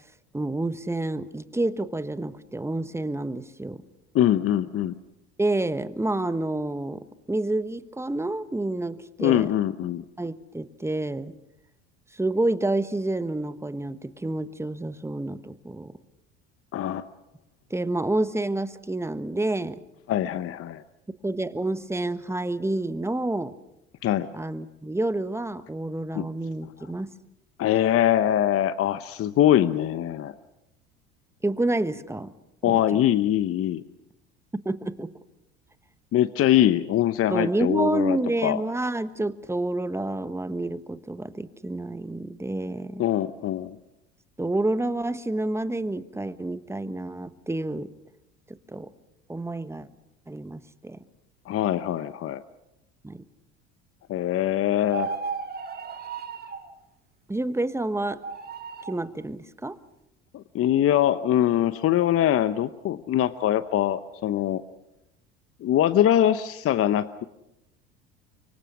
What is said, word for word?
もう温泉、池とかじゃなくて温泉なんですよ。うんうんで、まあ、あの、水着かなみんな来うん。うんうてんうん。入ってて、すごい大自然の中にあって気持ちよさそうなところ。あで、まあ、温泉が好きなんで、あ、はいはいはい。そこで温泉入りの、はい。あの、夜はオーロラを見に行きます。ええあ、すごいね。よくないですかなんあ、いいいか。いいい。めっちゃいい。温泉そう、日入ってオーロラ本でとか。はちょっとオーロラは見ることができないんで、うんうん。オーロラは死ぬまでに一回見たいなっていう、ちょっと思いがありまして。はいはいははい。い。へえ。順平さんは決まってるんですか？いや、うん、それをね、どこ、なんかやっぱ、その、煩わしさがなく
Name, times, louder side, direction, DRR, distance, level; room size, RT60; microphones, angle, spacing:
voice 1, 0.3-3.8 5.4-9.5 10.2-11.3 12.1-15.9 17.7-19.8 21.2-23.5 24.3-27.1 31.4-32.3 32.6-33.0 34.5-35.1 37.3-43.0 44.4-47.9 48.5-48.9 49.3-49.9 50.3-51.0 53.0-53.2 57.3-58.2 58.8-59.8, right 2 dB, 10° right, 13 dB, 1.2 m, -29 dB
voice 2, 4.1-4.9 9.2-10.0 16.7-17.1 20.1-20.8 24.0-24.3 26.2-26.3 27.6-30.3 32.6-33.8 36.1-38.2 38.4-38.6 43.0-43.8 51.5-52.4 54.1-55.1 60.3-64.6 65.6-67.2, left 11 dB, 45° left, 14 dB, 0.9 m, -23 dB
sound 1, 54.8-56.7 58.0-59.0, right 5 dB, 30° right, 1.9 m, -34 dB
25.0 x 24.0 x 6.3 m, 0.90 s
hypercardioid pair, 75°, 33 cm